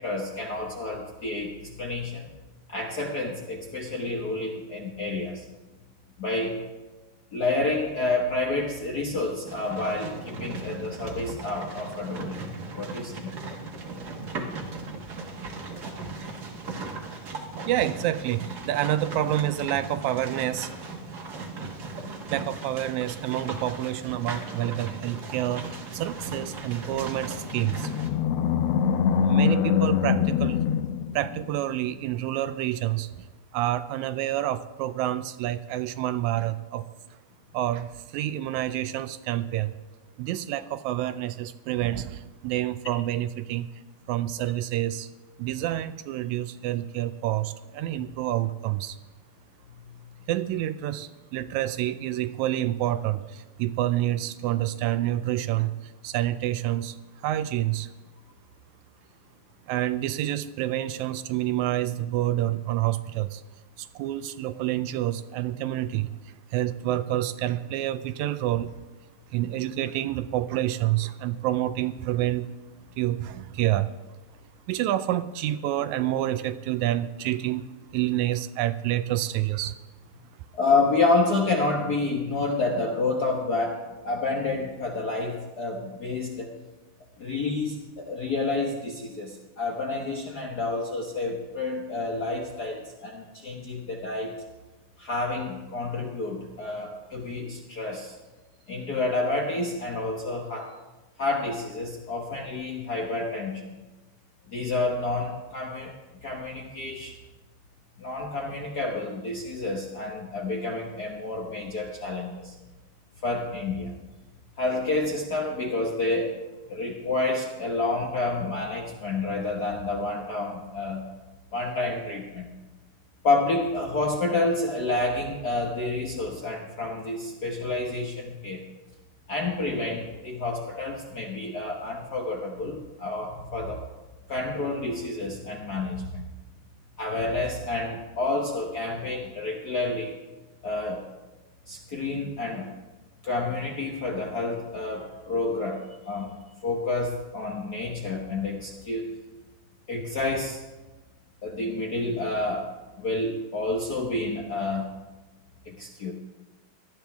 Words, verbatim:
trust can also help the explanation, acceptance, especially ruling in areas. By layering a private resource uh, while keeping uh, the service uh, affordable. What do you say? Yeah, exactly. The another problem is the lack of awareness, lack of awareness among the population about available healthcare services and government schemes. Many people, practical, particularly in rural regions, are unaware of programs like Ayushman Bharat of, or free immunizations campaign. This lack of awareness is prevents them from benefiting from services designed to reduce healthcare costs and improve outcomes. Healthy literacy, literacy is equally important. People needs to understand nutrition, sanitations, hygienes, and diseases preventions to minimize the burden on hospitals, schools, local N G Os, and community health workers can play a vital role in educating the populations and promoting preventive care, which is often cheaper and more effective than treating illness at later stages. Uh, we also cannot be ignored that the growth of va- abandoned for the life-based release realized diseases, urbanization, and also separate uh, lifestyles and changing the diets having contribute uh, to be stress into diabetes and also heart, heart diseases, oftenly hypertension. These are non-communication non-communicable diseases and are becoming a more major challenges for India. Healthcare system because they requires a long-term management rather than the one-time uh, one-time treatment. Public uh, hospitals lagging uh, the resource and from the specialization care and prevent the hospitals may be uh, unforgettable uh, for the control diseases and management awareness and also campaign regularly uh, screen and community for the health uh, program um, focused on nature and excuse, excise uh, the middle uh, will also be in uh, excuse.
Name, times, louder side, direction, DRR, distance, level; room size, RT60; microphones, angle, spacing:
voice 1, 0.0-2.3 2.7-5.5 6.2-6.7 7.3-12.4 12.7-13.3 48.0-48.1 80.5-86.5 87.2-94.3 95.0-98.1 98.7-100.7 101.2-103.8 104.5-106.0 106.2-107.2 108.0-112.5 113.2-113.9 114.6-116.4 116.7-121.1 121.5-122.5 123.2-128.6 129.3-133.8 134.3-136.3 137.0-140.2 140.6-141.1 141.7-142.7 143.2-146.4 146.6-149.2 149.9-150.6 151.4-154.9 155.6-156.1, left 2 dB, 55° left, 0 dB, 1.1 m, -29 dB
sound 1, 9.4-28.1, right 3 dB, 45° right, 1.4 m, -37 dB
voice 2, 17.7-20.7 22.3-27.9 29.2-30.7 31.2-33.1 33.5-36.9 37.5-39.8 40.2-43.7 44.1-45.1 45.4-49.0 50.3-55.7 56.0-57.0 57.2-57.9 59.7-63.4 63.8-66.1 66.5-68.7 69.3-72.5 73.0-73.9 74.7-77.7 77.9-79.8, right 13 dB, 85° right, 13 dB, 1.9 m, -28 dB
Animal, 27.2-31.8, left 7 dB, 80° left, 1.4 m, -24 dB
18.5 x 12.5 x 3.5 m, 1.1 s
omnidirectional pair, 3.4 m